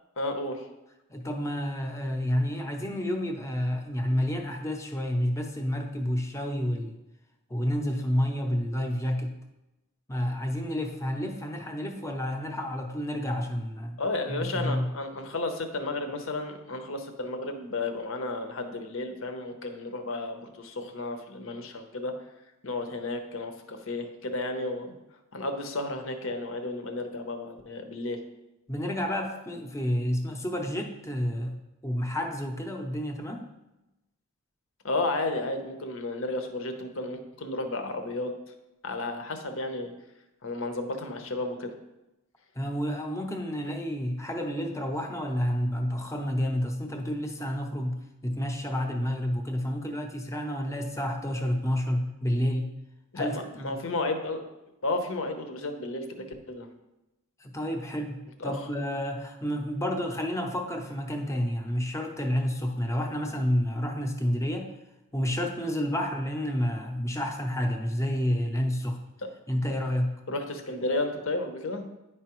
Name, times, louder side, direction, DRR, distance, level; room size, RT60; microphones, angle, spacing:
voice 1, 0.2-0.6 14.0-22.1 22.6-24.9 25.3-28.2 34.8-38.3 38.8-39.9 40.4-41.7 53.1-54.4 54.8-56.7 58.4-58.5 70.3-71.8, left 2 dB, 65° left, 6 dB, 0.8 m, -32 dB
voice 2, 1.1-7.0 7.5-9.4 10.1-14.0 14.3-14.9 28.7-31.6 31.8-33.5 42.5-52.7 53.1-53.8 57.4-64.7 65.1-69.0 69.5-70.1, equal, 15° left, 3 dB, 0.7 m, -30 dB
10.0 x 4.7 x 3.0 m, 0.98 s
head